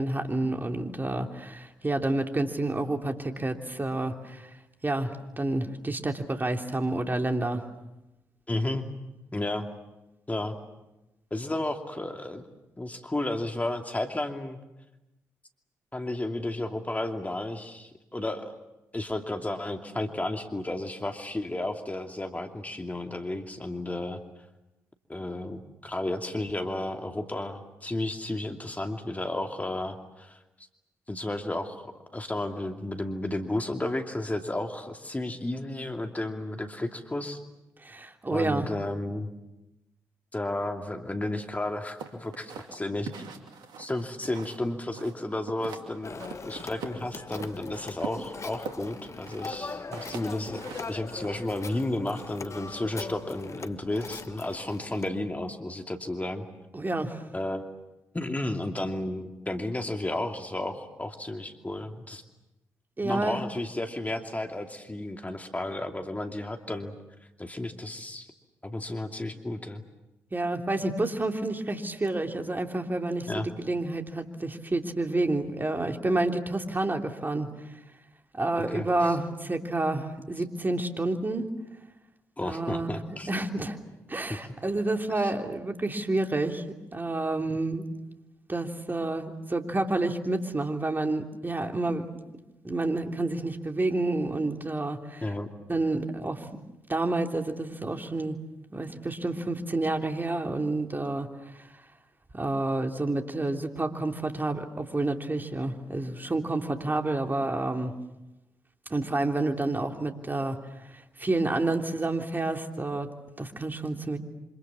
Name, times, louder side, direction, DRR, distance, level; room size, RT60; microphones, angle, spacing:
voice 1, 0.0-4.5 4.8-7.6 37.8-38.7 56.7-57.2 63.0-63.4 70.3-77.5 78.3-81.5 82.4-83.8 84.1-86.6 86.9-87.8 88.5-92.1 92.6-95.2 95.7-96.5 96.9-98.4 98.7-101.3 101.5-101.7 102.3-108.0 108.9-110.6 110.9-114.2, right 2 dB, 25° right, 4 dB, 3.3 m, -29 dB
voice 2, 8.5-8.8 9.3-9.7 10.3-10.6 11.3-12.4 12.8-14.6 15.9-18.5 18.9-24.2 25.1-30.4 31.1-37.4 38.3-39.3 40.3-43.1 43.8-56.4 57.3-57.7 58.1-62.2 63.0-66.9 67.4-68.3 68.6-69.8 73.3-73.5 78.7-79.1 82.4-83.3 84.3-84.4 85.2-85.3 95.2-95.5, left 1 dB, 20° left, 4 dB, 2.7 m, -33 dB
sound 1, 42.0-44.7 44.9-45.9 46.2-47.5 48.0-51.8, right 6 dB, 70° right, 2.7 m, -42 dB
Telephone, 46.0-55.1, left 4 dB, 40° left, 1.5 m, -41 dB
27.0 x 26.0 x 7.2 m, 0.96 s
hypercardioid pair, 40°, 8 cm